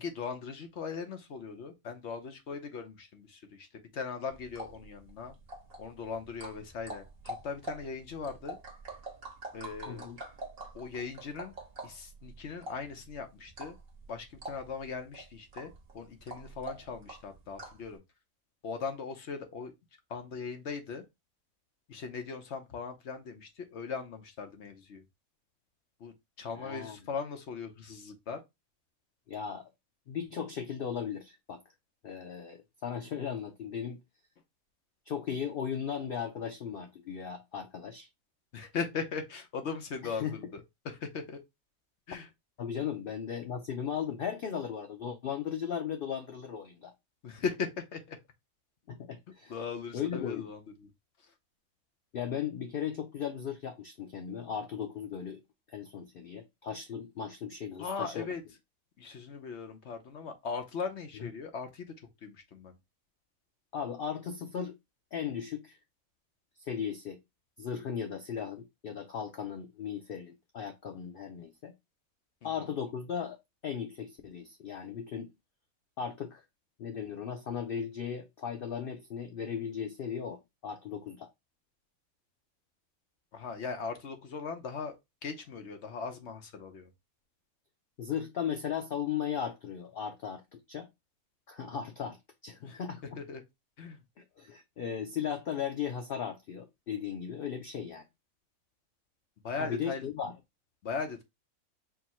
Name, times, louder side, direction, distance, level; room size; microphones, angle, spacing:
voice 1, 0.0-3.7 3.9-5.3 5.8-8.6 9.5-10.1 10.7-11.5 11.8-13.8 14.1-18.0 18.6-19.7 20.1-21.0 21.9-25.0 26.0-28.4 38.5-41.4 42.1-42.3 47.2-48.2 49.5-50.9 57.8-58.4 59.0-61.9 62.2-62.7 72.4-72.5 83.3-85.0 85.2-86.9 92.6-93.4 93.8-94.0 99.4-100.1 100.8-101.2, left 5 dB, 60° left, 0.9 m, -39 dB
sound 1, 4.3-17.9, right 1 dB, 45° right, 1.2 m, -46 dB
voice 2, 9.9-10.2 26.5-27.0 29.3-29.7 30.1-31.6 32.0-34.0 35.1-38.1 40.0-40.4 42.6-46.9 48.9-49.6 49.9-50.5 52.1-55.4 55.7-58.3 61.1-61.3 63.7-64.8 65.1-65.8 66.6-67.2 67.6-71.7 72.4-73.4 73.6-75.3 76.0-76.4 76.8-81.3 88.0-90.9 91.5-92.2 92.4-93.2 94.4-98.1 99.6-100.3, left 8 dB, 85° left, 0.5 m, -37 dB
4.5 x 2.1 x 4.1 m
omnidirectional pair, 1.5 m